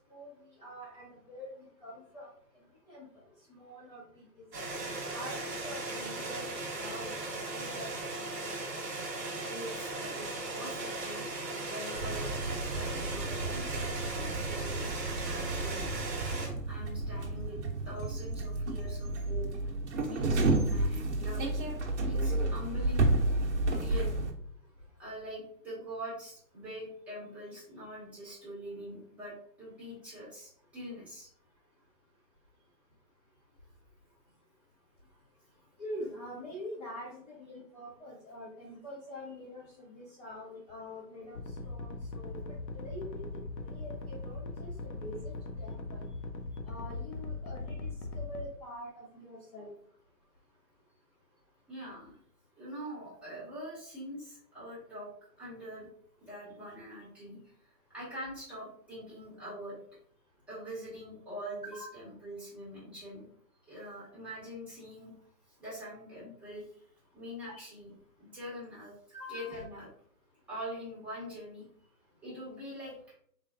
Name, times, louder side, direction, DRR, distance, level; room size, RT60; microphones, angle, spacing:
voice 1, 0.6-1.5 1.8-2.3 2.9-3.1 3.5-4.3 4.5-4.7 5.1-7.2 7.5-8.2 35.8-41.4 41.6-42.4 42.7-43.2 43.6-45.3 45.6-46.0 46.7-47.9 48.1-49.7 61.7-61.9 67.5-67.6 69.1-69.6, left 1 dB, 25° left, -6 dB, 0.6 m, -45 dB
Pool Pump, 4.5-16.5, right 2 dB, 20° right, 1.0 m, -37 dB
voice 2, 9.4-10.3 10.5-11.2 11.7-16.0 16.7-17.6 17.8-19.5 20.0-20.4 20.7-21.5 22.0-23.2 23.7-24.2 25.0-31.3 51.7-52.2 52.6-55.1 55.4-55.9 56.2-57.5 57.9-59.8 60.5-63.2 63.7-65.1 65.6-66.6 67.1-67.9 68.2-68.9 69.3-69.9 70.5-71.6 72.2-73.1, equal, 5° right, -9 dB, 1.0 m, -44 dB
sound 1, 11.9-24.3, right 2 dB, 45° right, 0.8 m, -31 dB
sound 2, 41.3-48.4, left 2 dB, 65° left, 0.8 m, -40 dB
3.8 x 3.5 x 2.5 m, 0.62 s
figure-of-eight pair, 135°, 50 cm